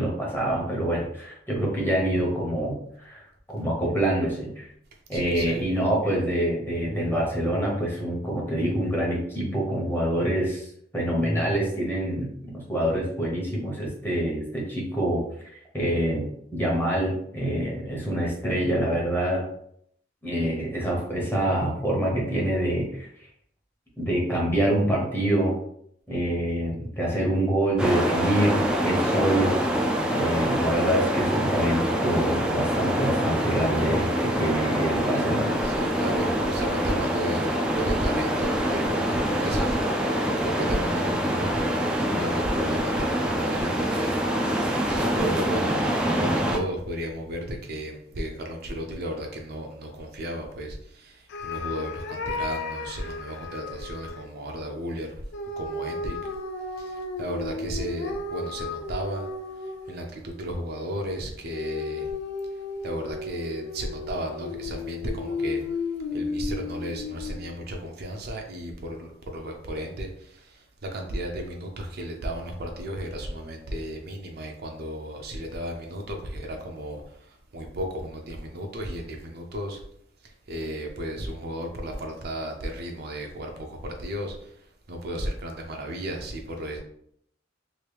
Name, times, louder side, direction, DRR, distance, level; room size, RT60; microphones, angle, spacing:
voice 1, 0.0-3.2 3.5-4.7 5.1-15.2 15.7-19.4 20.2-23.1 24.0-25.5 26.1-29.6 30.1-35.6, right 1 dB, 10° left, -3 dB, 0.9 m, -26 dB
voice 2, 5.1-5.6 35.6-44.5 44.9-45.8 46.2-55.2 55.6-56.2 56.8-59.3 59.9-62.1 62.8-65.6 66.1-77.0 77.5-79.8 80.5-84.5 84.9-86.8, equal, 55° right, 2 dB, 0.5 m, -34 dB
sound 1, 27.8-46.6, equal, 5° right, 0.4 m, -25 dB
sound 2, 51.3-54.3 55.3-60.1 61.5-67.6, left 3 dB, 60° left, 0.4 m, -34 dB
3.0 x 2.7 x 3.3 m, 0.70 s
head